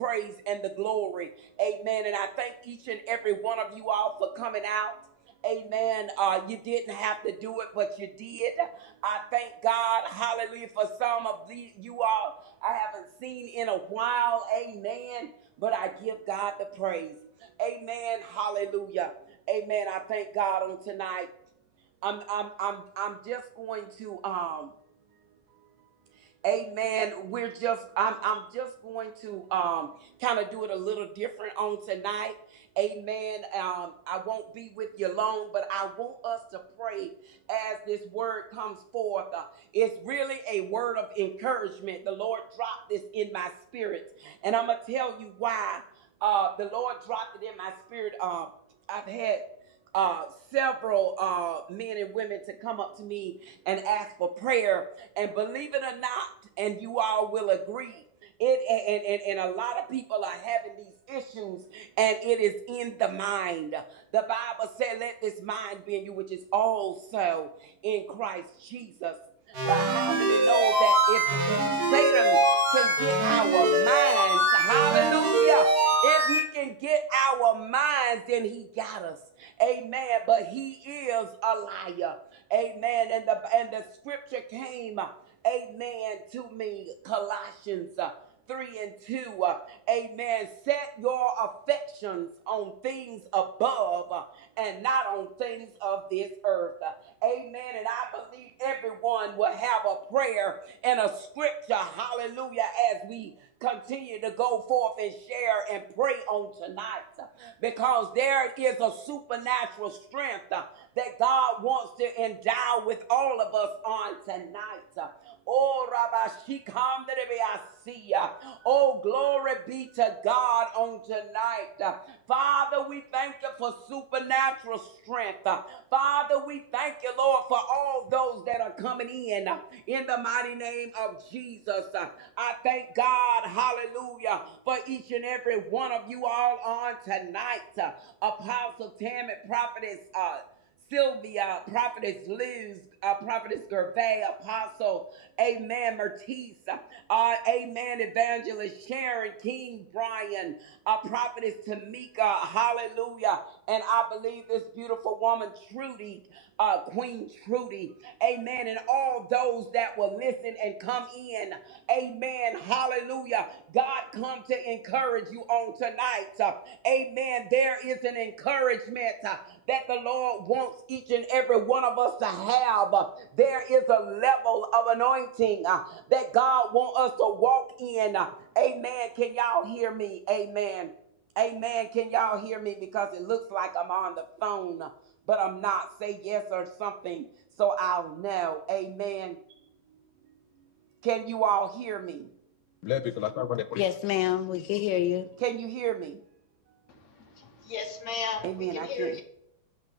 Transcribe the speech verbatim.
praise and the glory. Amen. And I thank each and every one of you all for coming out. Amen. Uh, you didn't have to do it, but you did. I thank God, hallelujah, for some of the, you all I haven't seen in a while. Amen. But I give God the praise. Amen. Hallelujah. Amen. I thank God on tonight. I'm I'm I'm I'm just going to um amen. We're just I'm I'm just going to um kind of do it a little different on tonight. Amen. Um, I won't be with you long, but I want us to pray as this word comes forth. Uh, it's really a word of encouragement. The Lord dropped this in my spirit, and I'm gonna tell you why. Uh, the Lord dropped it in my spirit. Uh, I've had uh, several uh, men and women to come up to me and ask for prayer, and believe it or not, and you all will agree, it and, and, and a lot of people are having these issues, and it is in the mind. The Bible said, let this mind be in you, which is also in Christ Jesus. But how many know that if, if Satan can get our minds, hallelujah, if he can get our minds, then he got us. Amen. But he is a liar. Amen. And the, and the scripture came, amen, to me, Colossians uh, three and two. Uh, amen. Set your affections on things above uh, and not on things of this earth. Uh, amen. And I believe everyone will have a prayer and a scripture. Hallelujah. As we continue to go forth and share and pray on tonight, because there is a supernatural strength that God wants to endow with all of us on tonight. Oh, oh, glory be to God on tonight. Father, we thank you for supernatural strength. Father, we thank you, Lord, for all those that are coming in, in the mighty name of Jesus. I thank God, hallelujah, for each and every one of you all on tonight. Apostle Tammy, Prophetess uh, Sylvia, Prophetess Liz, uh, Prophetess Gervais, Apostle, amen, Mertice, uh, amen, Evangelist Sharon, King Brian, uh, Prophetess Tamika, hallelujah, and I believe this beautiful woman, Trudy, uh, Queen Trudy, amen, and all those that will listen and come in, amen, hallelujah. God come to encourage you on tonight, uh, amen. There is an encouragement uh, that the Lord wants each and every one of us to have. Uh, there is a level of anointing uh, that God wants us to walk in. Uh, amen. Can y'all hear me? Amen. Amen. Can y'all hear me? Because it looks like I'm on the phone, but I'm not. Say yes or something so I'll know. Amen. Can you all hear me? Yes, ma'am. We can hear you. Can you hear me? Yes, ma'am. Amen. I can.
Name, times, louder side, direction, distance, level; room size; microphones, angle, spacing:
voice 1, 0.0-1.3 1.6-2.5 3.1-4.1 4.4-4.9 5.4-6.4 6.7-7.1 7.4-7.9 8.4-8.5 9.0-10.5 10.8-11.3 12.0-12.3 12.6-12.9 13.6-15.2 15.6-15.9 16.3-16.5 16.8-17.0 17.6-19.1 19.5-21.2 22.0-23.4 23.7-23.8 24.2-24.6 26.4-28.7 29.0-29.1 29.5-29.9 30.2-31.0 31.4-31.8 32.0-32.3 32.8-34.4 35.0-36.4 36.8-37.0 37.5-38.7 39.0-39.4 39.8-42.8 43.2-43.5 43.8-44.0 44.4-45.1 45.4-45.8 46.2-47.2 47.6-48.5 48.9-49.4 49.9-50.3 50.5-52.3 52.7-52.8 53.1-53.3 53.7-54.0 54.4-54.8 55.2-56.3 56.6-57.8 58.4-60.6 61.1-61.5 62.0-63.8 64.1-64.5 64.8-65.1 65.5-66.0 66.5-67.4 67.9-68.4 69.0-69.1 69.7-71.2 71.5-71.6 71.9-72.3 72.7-75.7 76.0-78.5 78.8-79.1 79.6-82.1 82.5-83.2 83.5-83.8 84.1-84.2 84.6-85.1 85.5-86.2 86.6-86.7 87.1-88.1 88.5-89.5 89.9-91.8 92.0-93.0 93.3-94.2 94.6-95.6 95.8-96.9 97.2-98.1 98.6-98.8 99.0-100.5 100.8-101.1 101.4-102.9 103.6-103.8 104.4-106.4 106.8-107.0 107.6-109.9 110.1-110.6 111.0-115.1 115.5-116.3 116.8-117.6 118.1-118.3 118.7-121.9 122.3-122.8 123.1-123.3 123.6-124.8 125.1-125.6 125.9-129.6 129.9-131.1 131.7-132.1 132.4-134.4 134.7-135.0 135.2-137.9 138.2-138.7 139.0-139.2 139.5-140.4 140.9-142.1 142.4-142.6 143.0-143.4 143.7-145.0 145.4-146.1 147.1-149.6 150.0-150.4 150.9-151.5 152.2-153.4 153.7-154.0 154.5-154.6 155.1-155.4 155.8-155.9 156.6-157.1 157.5-157.6 158.2-160.3 160.6-161.0 161.3-161.5 161.9-163.4 163.8-165.2 165.5-166.5 166.9-169.4 169.7-170.7 171.1-173.0 173.4-175.8 176.1-178.3 178.6-180.8 181.4-181.8 182.1-184.1 184.4-184.7 185.3-187.1 187.6-189.3 191.1-192.0 195.4-195.9 198.4-199.2, right 10 dB, 80° right, 1.8 m, -28 dB
sound 1, 69.5-76.4, right 2 dB, 50° right, 3.5 m, -23 dB
voice 2, 192.8-195.3, left 13 dB, 80° left, 2.0 m, -28 dB
voice 3, 197.3-199.2, left 5 dB, 60° left, 2.0 m, -34 dB
12.5 x 5.4 x 7.2 m
omnidirectional pair, 4.2 m